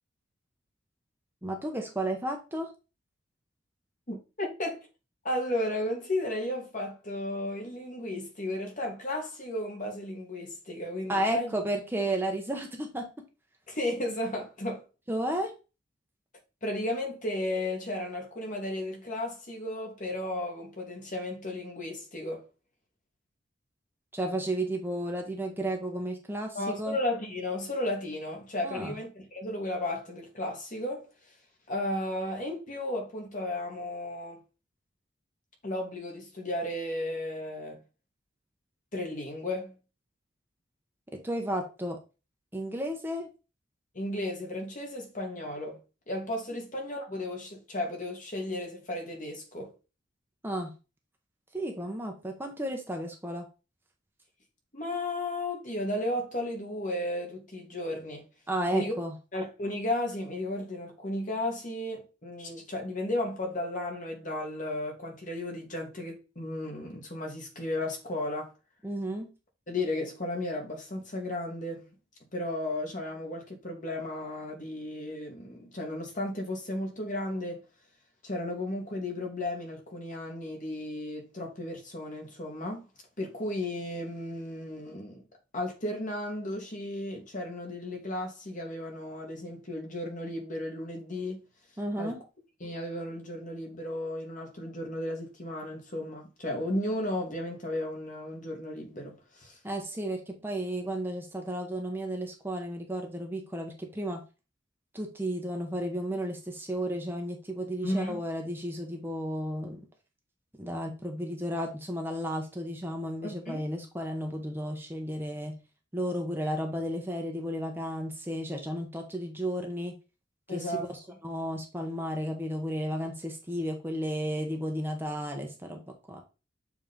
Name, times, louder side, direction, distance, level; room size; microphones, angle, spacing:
voice 1, 1.4-2.7 11.1-13.1 15.1-15.5 24.1-27.0 28.6-29.0 41.1-42.0 42.5-43.3 50.4-50.7 51.5-53.5 58.5-59.1 68.8-69.3 91.8-92.2 99.6-104.2 104.9-109.8 110.6-115.6 115.9-120.0 120.5-125.8 126.1-126.2, right 1 dB, 10° right, 1.0 m, -33 dB
voice 2, 4.1-4.8 5.2-11.5 13.7-14.8 16.6-22.5 26.5-31.1 31.7-34.4 35.6-37.8 38.9-39.7 43.9-45.8 46.1-49.7 54.7-58.3 58.7-59.0 59.3-68.5 69.7-71.9 72.3-77.6 78.2-82.8 83.2-85.2 85.5-91.4 92.0-92.1 92.6-99.6 107.8-108.2 113.5-113.6 120.5-120.9, left 1 dB, 45° left, 2.2 m, -34 dB
7.1 x 4.2 x 3.7 m
head